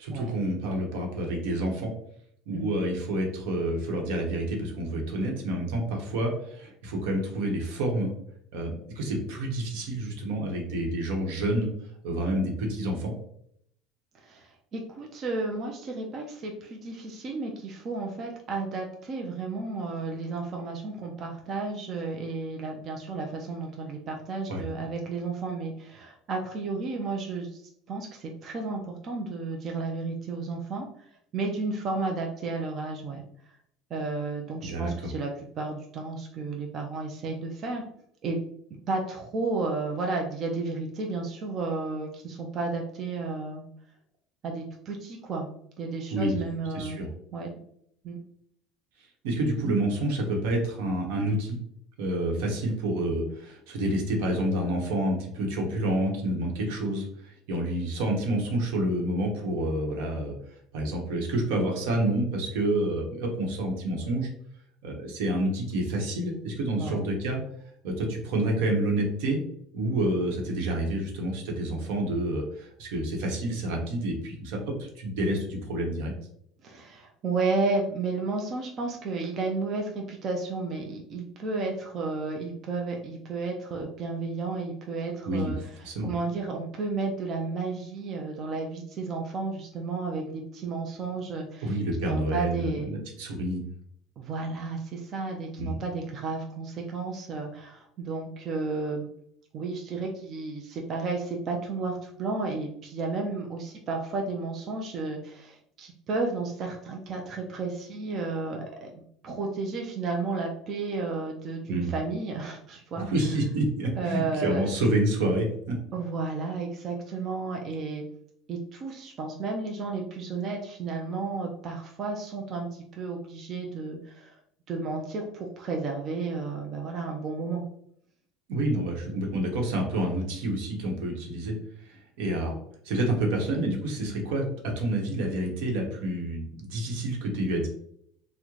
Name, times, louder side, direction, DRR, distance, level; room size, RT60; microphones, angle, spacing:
voice 1, 0.0-1.9 2.5-8.1 8.5-11.7 12.0-13.1 24.5-24.6 34.6-35.1 46.1-46.3 46.7-47.1 49.2-51.6 52.0-60.4 60.7-64.3 64.8-67.4 67.8-69.4 69.7-76.1 85.3-86.1 91.6-93.6 95.6-95.7 111.7-111.9 113.0-115.8 128.5-131.6 131.8-132.6 132.8-137.7, right 1 dB, 75° right, 1 dB, 0.9 m, -28 dB
voice 2, 14.1-27.6 27.9-31.1 31.3-33.2 33.9-37.8 38.2-38.4 38.9-43.7 44.4-45.5 45.8-47.0 47.3-47.6 48.0-48.2 66.8-67.0 76.6-85.6 86.0-91.8 92.0-92.9 94.2-99.1 99.5-113.1 114.0-114.7 115.9-118.0 118.5-124.3 124.7-127.6, right 3 dB, 30° right, 1 dB, 0.4 m, -32 dB
3.0 x 2.1 x 3.6 m, 0.69 s
cardioid pair, 175°, 0 cm